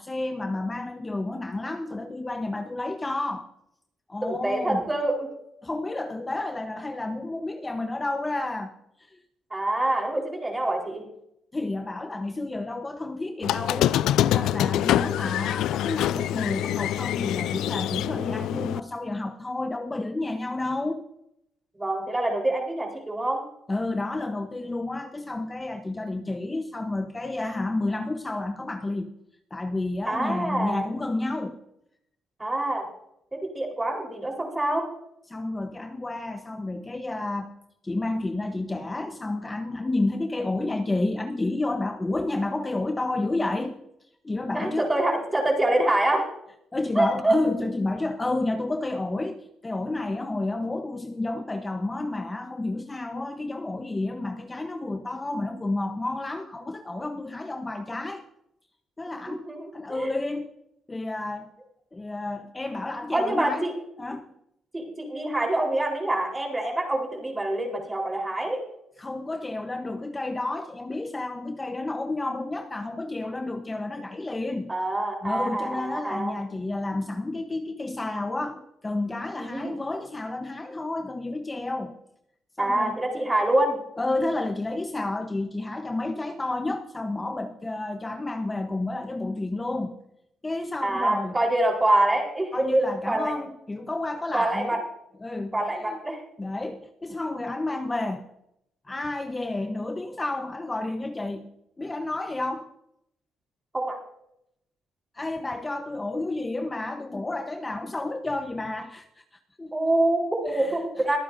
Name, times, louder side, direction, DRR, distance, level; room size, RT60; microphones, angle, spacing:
voice 1, 0.0-3.4 4.1-4.8 5.6-8.7 9.0-9.2 11.5-21.0 23.7-29.1 29.5-31.6 35.3-37.5 37.8-43.8 44.2-44.9 46.7-58.2 59.0-59.4 59.7-60.5 60.9-61.5 61.9-63.7 64.0-64.3 69.0-74.7 75.2-82.0 82.6-83.0 84.0-90.0 90.4-91.4 92.5-94.8 95.2-96.0 96.4-98.2 98.8-101.5 101.8-102.7 105.1-109.7 110.5-111.2, left 2 dB, 20° left, 6 dB, 0.9 m, -30 dB
voice 2, 4.2-5.3 9.5-11.0 14.9-15.5 21.7-23.4 30.1-30.8 32.4-32.9 33.3-34.8 44.5-46.3 46.9-47.4 59.3-60.1 63.1-63.7 64.7-68.6 74.7-76.4 79.4-79.7 82.6-83.8 90.8-93.3 94.3-94.8 95.5-96.2 103.7-104.0 109.7-111.2, right 1 dB, 15° right, 1 dB, 4.0 m, -26 dB
Squeak, 13.4-18.8, left 12 dB, 85° left, 0.3 m, -25 dB
23.0 x 9.5 x 2.6 m, 0.79 s
cardioid pair, 90°, 0 cm